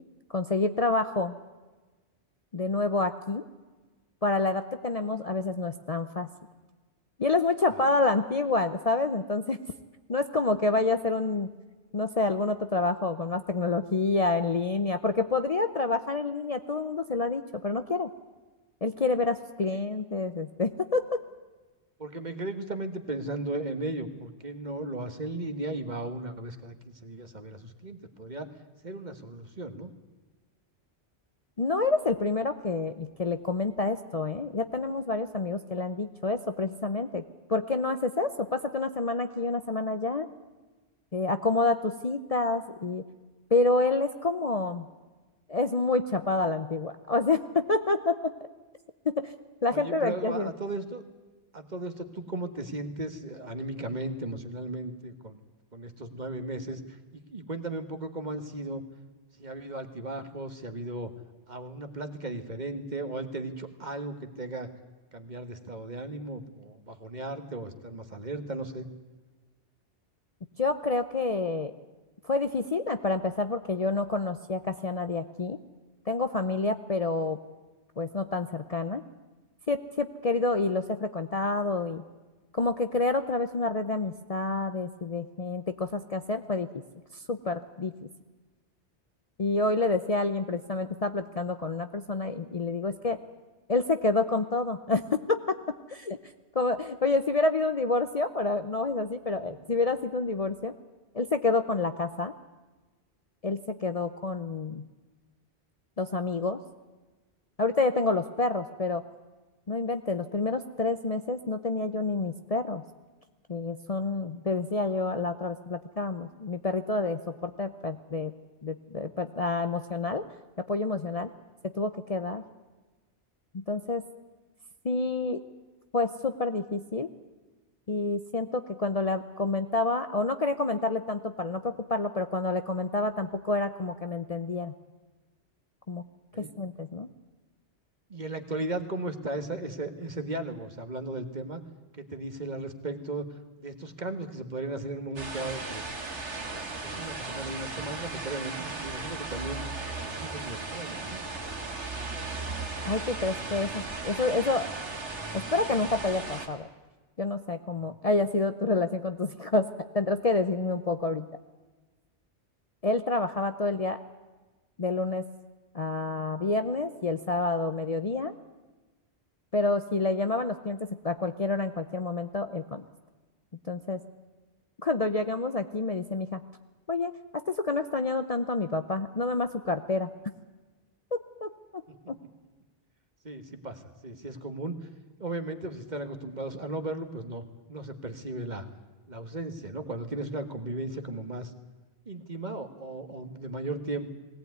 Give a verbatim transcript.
conseguir trabajo de nuevo aquí, para la edad que tenemos, a veces no es tan fácil. Y él es muy chapado a la antigua, ¿sabes? Entonces, no es como que vaya a hacer un, no sé, algún otro trabajo con más tecnología, en línea, porque podría trabajar en línea, todo el mundo se lo ha dicho, pero no quiere. Él quiere ver a sus clientes, este... Porque me quedé justamente pensando en ello, ¿por qué no lo hace en línea y va una vez cada quince días a ver a sus clientes? Podría ser una solución, ¿no? No eres el primero que, que le comenta esto, ¿eh? Ya tenemos varios amigos que le han dicho eso precisamente. ¿Por qué no haces eso? Pásate una semana aquí y una semana allá, eh, acomoda tus citas, y... pero él es como, es muy chapado a la antigua, o sea, la Oye, gente de aquí... A, a todo esto... A todo esto, ¿tú cómo te sientes anímicamente, emocionalmente con, con estos nueve meses? Y, y cuéntame un poco cómo han sido, si ha habido altibajos, si ha habido una plática diferente, o él te ha dicho algo que te haga cambiar de estado de ánimo, o bajonearte, o estar más alerta, no sé. Yo creo que fue difícil para empezar porque yo no conocía casi a nadie aquí. Tengo familia, pero pues no tan cercana. Sí he, sí he querido y los he frecuentado y como que crear otra vez una red de amistades y de gente, cosas que hacer fue difícil, súper difícil. Y hoy le decía a alguien, precisamente estaba platicando con una persona y, y le digo, es que él se quedó con todo. Como, oye, si hubiera habido un divorcio, pero no es así, pero si hubiera sido un divorcio, él se quedó con la casa, él se quedó con los amigos. Ahorita ya tengo los perros, pero... No inventen, los primeros tres meses no tenía yo ni mis perros, que son, te decía yo la otra vez que platicábamos, mi perrito de soporte de, de, de, de, de, emocional, de apoyo emocional, se tuvo que quedar. Entonces, sí fue súper difícil y siento que cuando le comentaba, o no quería comentarle tanto para no preocuparlo, pero cuando le comentaba tampoco era como que me entendía, como, ¿qué sientes, no? Y en la actualidad, ¿cómo está ese, ese, ese diálogo? O sea, hablando del tema, ¿qué te dice él al respecto de estos cambios que se podrían hacer en un momento dado? Ay, ¿qué crees que eso, eso, eso, espero que nunca te haya pasado. Yo no sé cómo haya sido tu relación con tus hijos. Tendrás que decirme un poco ahorita. Él trabajaba todo el día de lunes a viernes y el sábado mediodía, pero si le llamaban los clientes a cualquier hora, en cualquier momento, él contesta. Entonces, cuando llegamos aquí me dice mi hija, oye, hasta eso que no he extrañado tanto a mi papá, no nada más su cartera. Sí, sí pasa, sí, sí es común. Obviamente, pues, si están acostumbrados a no verlo, pues no, no se percibe la, la ausencia, ¿no? Cuando tienes una convivencia como más íntima o, o, o de mayor tiempo,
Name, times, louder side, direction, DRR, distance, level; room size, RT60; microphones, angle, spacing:
voice 1, 0.3-1.4 2.5-3.4 4.2-6.3 7.2-9.6 10.1-11.5 11.9-18.1 18.8-21.2 31.6-37.2 37.5-40.3 41.1-43.0 43.5-44.9 45.5-48.3 49.0-49.3 49.6-50.5 70.6-71.7 72.2-75.6 76.1-77.4 78.0-79.0 79.7-82.0 82.5-86.7 87.1-87.9 89.4-93.2 93.7-95.4 95.9-96.2 96.5-100.7 101.1-102.3 103.4-104.8 106.0-106.6 107.6-109.0 109.7-112.8 113.5-118.3 118.6-120.2 120.6-121.3 121.6-122.4 123.5-124.0 124.8-125.4 125.9-127.1 127.9-134.7 135.9-136.0 136.4-137.1 152.8-154.7 155.3-156.7 157.2-161.3 162.8-164.0 164.8-165.2 165.7-168.3 169.5-172.8 173.7-174.0 174.8-176.4 176.9-180.1 181.1-181.8 182.1-182.2, left 3 dB, 35° left, 9 dB, 0.7 m, -28 dB
voice 2, 22.0-28.5 28.8-29.9 49.7-51.0 51.5-55.4 55.7-58.8 59.4-61.1 61.5-64.7 65.1-68.9 99.4-99.6 114.1-114.3 136.3-136.5 138.1-141.6 141.9-145.8 146.4-149.6 150.1-151.2 157.8-157.9 183.2-184.8 185.2-188.7 189.1-191.5 192.1-194.1, right 2 dB, 40° right, 8 dB, 1.6 m, -36 dB
sound 1, 145.2-156.5, right 3 dB, 85° right, 2.4 m, -36 dB
20.5 x 17.5 x 9.4 m, 1.2 s
omnidirectional pair, 1.2 m